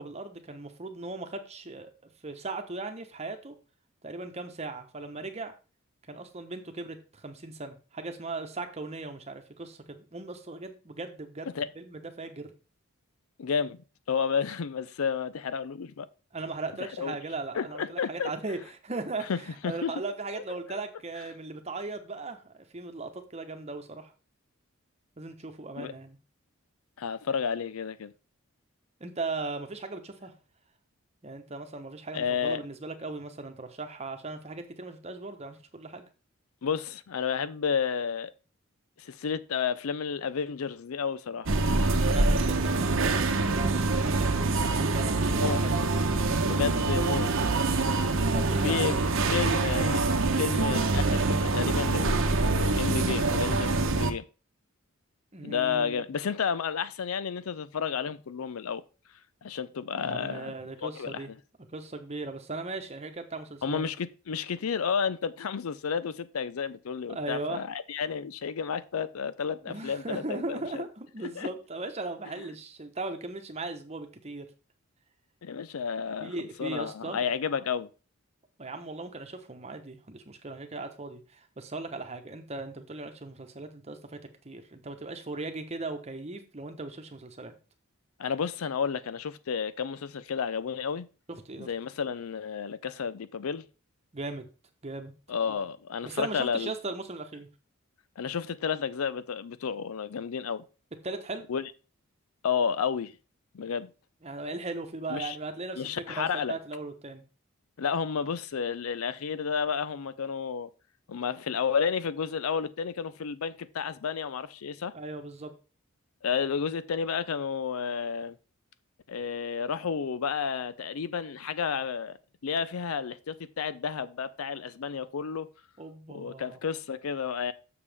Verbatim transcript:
الارض كان المفروض ان هو ما خدش في ساعته، يعني في حياته تقريبا كام ساعه. فلما رجع كان اصلا بنته كبرت خمسين سنه، حاجه اسمها الساعه الكونيه ومش عارف ايه، قصه كده. المهم اصلا بجد بجد بجد الفيلم ده فاجر. جامد هو ب- بس ما تحرقلوش بقى. انا ما ما حرقتلكش حاجه، لا تحرقوش. لا، انا قلت لك حاجات عاديه. انا لا، في حاجات لو قلت لك من اللي بتعيط بقى، في لقطات كده جامده قوي صراحه، لازم تشوفه بامانه ب- يعني. هتفرج عليه كده كده. انت مفيش حاجه بتشوفها؟ يعني انت مثلا مفيش حاجه مفضله آه بالنسبه لك قوي مثلا ترشحها؟ عشان في حاجات كتير ما شفتهاش برضه، يعني ما شفتش كل حاجه. بص انا بحب آه، سلسلة آه، افلام الافينجرز دي اوي صراحة. انا نفس الكلام برضه، لا لا، جامده موت. بجد موت. في فيلم آه، فيلم اخر فيلم تقريبا اند جيم، افنجرز اند جيم. ده أمم، جامد، بس انت الاحسن يعني ان انت تتفرج عليهم كلهم من الاول عشان تبقى ما دي مواكب قصه، دي الاحداث. قصه كبيره، بس انا ماشي يعني، كده كده بتاع هما مش مسلسلات. كت... مش كتير. اه انت بتاع مسلسلات وست اجزاء بتقول لي وبتاع، ايوه. فعادي يعني مش هيجي معاك تلات تلات افلام تلات اجزاء مش هت... بالظبط يا باشا، انا ما بحلش البتاع، ما بيكملش معايا اسبوع بالكتير. يا باشا في في يا خلصانه اسطى، هيعجبك قوي. يا عم والله ممكن اشوفهم عادي، ما عنديش مشكله، كده كده قاعد فاضي. بس اقول لك على حاجه، انت انت بتقول لي مالكش في المسلسلات، انت اصلا فايتك كتير، انت ما تبقاش فورياجي كده وكيف لو انت ما بتشوفش مسلسلات. انا بص انا اقول لك، انا شفت كام مسلسل كده عجبوني قوي. شفت ايه يا زي اسطى؟ مثلا لا كاسا دي بابيل. جامد جامد. اه انا بس انا ما اتفرجت على شفتش يا ال... اسطى الموسم الاخير. انا شفت الثلاث اجزاء بتوع... بتوعه جامدين قوي. التالت حلو؟ و... اه قوي بجد. يعني ايه الحلو فيه بقى؟ يعني مش هتلاقي نفس مش الفكره اصلا هحرق بتاعت الاول لك. والتاني. لا هم بص ال- الاخير ده بقى هم كانوا، هم في الاولاني في الجزء الاول والتاني كانوا في البنك بتاع اسبانيا وما اعرفش ايه صح. ايوه بالظبط. الجزء التاني بقى كانوا آه، آه، راحوا بقى تقريبا حاجه ليها فيها الاحتياطي بتاع الذهب بقى بتاع الاسبانيا كله. اوبا. وكانت قصه كده بقى.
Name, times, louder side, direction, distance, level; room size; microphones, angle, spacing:
voice 1, 0.0-3.5 4.0-5.5 6.1-12.5 16.3-24.1 25.2-26.2 29.0-30.3 31.2-36.1 42.1-45.8 48.3-49.6 55.3-56.0 60.0-61.3 61.7-63.9 67.1-67.6 69.6-74.4 76.2-77.3 78.6-87.5 91.4-91.7 94.1-94.4 94.8-95.1 96.0-97.5 101.0-101.4 104.2-107.2 114.9-115.5 125.8-126.6, right 3 dB, 30° right, 1.0 m, -38 dB
voice 2, 13.4-13.8 14.1-16.1 17.0-17.1 17.6-18.3 19.3-19.4 19.6-19.9 20.3-20.4 20.7-20.8 25.8-25.9 27.0-28.1 32.1-32.6 36.6-38.3 39.0-41.5 45.4-45.6 46.4-47.3 48.6-49.0 49.3-50.1 50.3-54.2 55.4-58.8 59.4-60.5 60.8-61.2 63.6-70.8 71.4-71.5 75.4-77.9 88.2-91.1 91.6-93.6 95.3-96.7 98.2-100.6 101.5-101.7 102.4-103.1 103.5-103.9 105.1-105.4 105.8-106.6 107.8-110.7 111.1-114.9 116.2-118.4 119.1-122.2 122.4-125.5 126.1-127.5, left 6 dB, 80° left, 0.5 m, -31 dB
sound 1, 41.5-54.1, right 3 dB, 65° right, 0.9 m, -25 dB
7.0 x 6.8 x 3.4 m
head